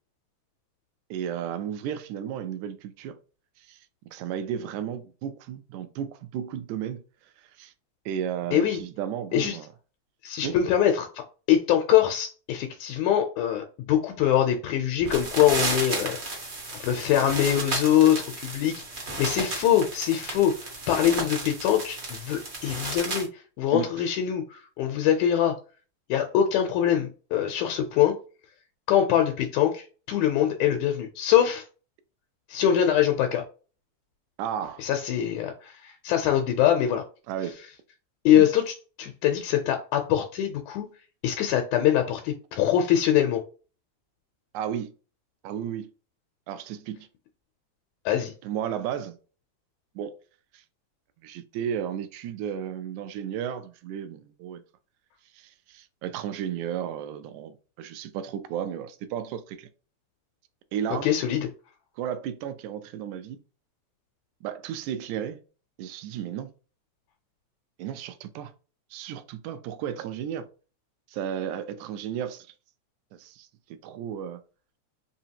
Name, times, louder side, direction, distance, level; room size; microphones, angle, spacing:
voice 1, 1.1-3.2 3.6-3.9 4.1-7.0 7.4-7.7 8.1-9.7 10.4-10.6 23.7-23.9 34.4-34.8 37.3-37.6 38.3-38.5 44.5-44.9 45.4-45.9 46.5-47.1 48.4-49.2 50.0-50.2 50.5-50.6 51.2-54.6 55.3-59.7 60.7-61.1 62.0-63.4 64.4-65.4 65.8-66.5 67.8-68.5 68.9-70.5 71.1-72.5 73.1-74.4, right 9 dB, 85° right, 2.0 m, -33 dB
voice 2, 10.2-11.1 11.5-16.4 16.7-18.7 19.2-20.6 20.9-25.6 26.1-28.2 28.9-31.6 32.5-33.4 34.8-37.0 38.3-38.7 39.0-40.9 41.2-43.4 48.1-48.3 61.0-61.5, left 10 dB, 85° left, 2.1 m, -23 dB
sound 1, 15.0-23.3, right 2 dB, 55° right, 0.7 m, -33 dB
5.0 x 2.8 x 2.8 m
omnidirectional pair, 3.3 m